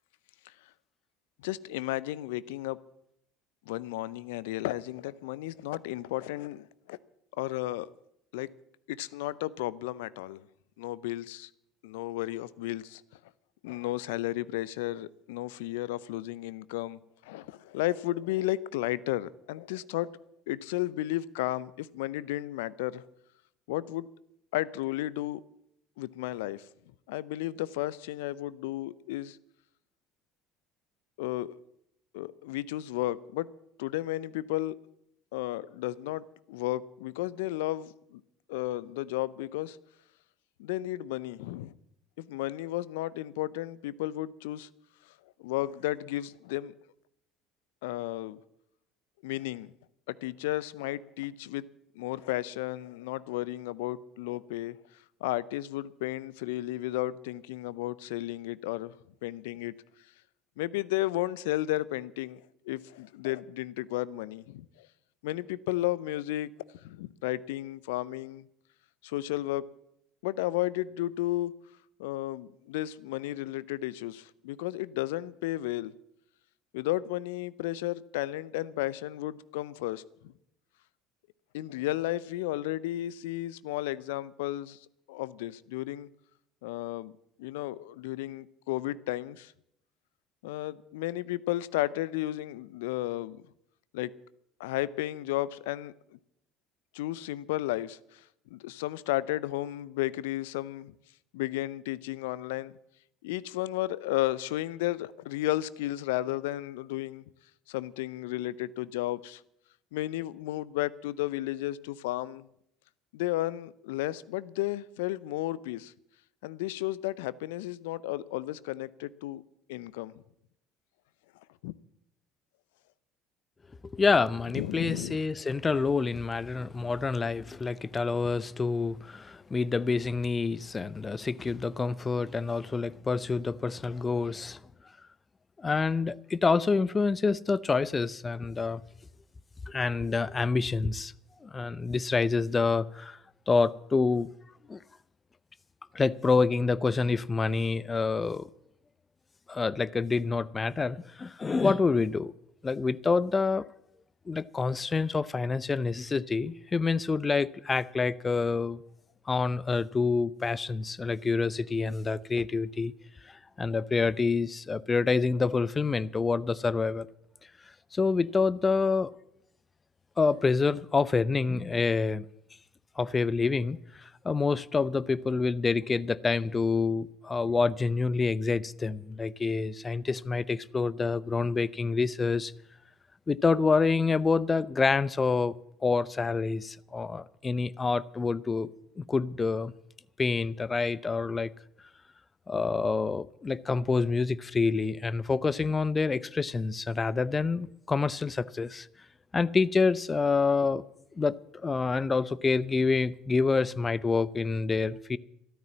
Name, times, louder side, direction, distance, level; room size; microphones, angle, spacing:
voice 1, 1.4-2.8 3.7-7.0 7.4-7.9 8.3-8.5 8.9-10.4 10.8-11.5 11.8-13.0 13.6-20.1 20.5-23.0 23.7-24.1 24.5-25.4 26.0-26.6 27.1-29.4 31.2-31.6 32.1-33.5 33.8-34.7 35.3-38.2 38.5-39.8 40.6-41.7 42.2-44.7 45.4-46.7 47.8-48.4 49.2-49.7 50.1-51.6 52.0-54.8 55.2-58.9 59.2-59.7 60.6-62.4 62.7-64.9 65.2-66.5 66.8-68.5 69.0-69.6 70.2-71.5 72.0-75.9 76.7-80.3 81.5-84.8 85.1-86.1 86.6-87.1 87.4-89.5 90.4-93.4 93.9-94.1 94.6-95.9 96.9-98.2 98.5-100.9 101.3-102.7 103.2-107.2 107.7-109.4 109.9-112.4 113.1-115.9 116.4-119.4 119.7-120.1 121.6-121.7 124.6-125.2, left 16 dB, 75° left, 0.5 m, -33 dB
voice 2, 123.9-134.6 135.6-138.8 139.7-141.1 141.4-143.2 143.5-144.3 144.7-144.8 145.9-148.5 149.5-152.3 152.6-153.7 154.3-158.8 159.3-162.9 163.6-167.1 167.9-169.1 170.2-172.2 173.0-173.8 174.2-182.5 183.3-185.5 185.8-188.7 189.0-189.7 190.2-191.5 192.5-198.9 199.3-200.8 201.2-201.4 201.6-205.2, left 4 dB, 25° left, 0.6 m, -27 dB
13.5 x 12.5 x 7.3 m
hypercardioid pair, 60°, 0 cm